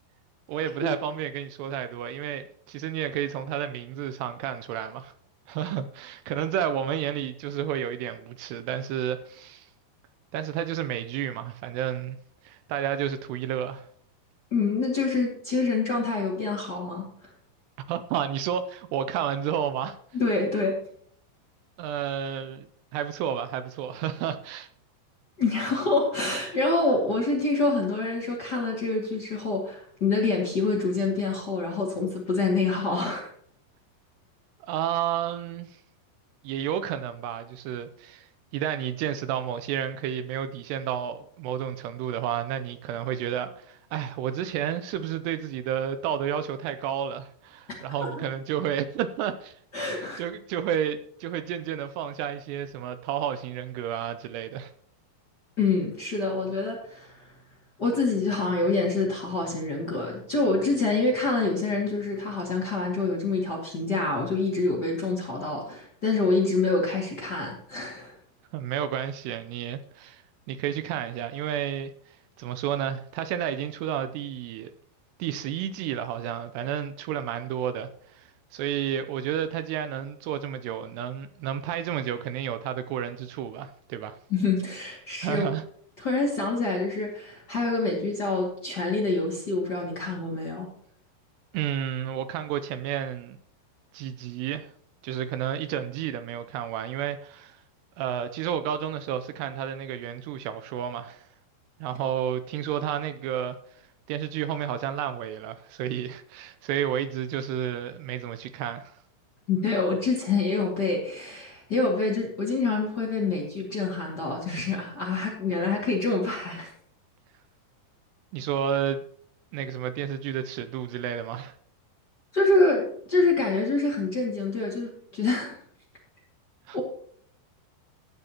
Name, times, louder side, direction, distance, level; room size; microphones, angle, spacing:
voice 1, 0.5-5.1 5.5-9.7 10.3-12.2 12.4-13.9 17.9-20.0 21.8-24.7 34.7-35.8 36.4-49.6 49.9-54.7 68.5-70.2 70.5-71.9 72.4-74.7 75.2-84.2 85.2-85.6 91.5-93.4 93.9-94.7 95.0-97.6 98.0-101.3 101.8-103.6 104.1-108.9 118.3-119.0 119.5-121.6 126.7-126.8, right 9 dB, 80° right, 2.6 m, -31 dB
voice 2, 14.5-17.1 20.1-20.8 25.4-33.3 47.7-48.3 49.7-50.2 55.6-57.2 57.8-68.1 84.3-85.5 86.0-90.7 109.5-116.7 122.3-125.6 126.7-126.8, left 3 dB, 35° left, 1.8 m, -26 dB
16.0 x 9.9 x 2.9 m
omnidirectional pair, 5.0 m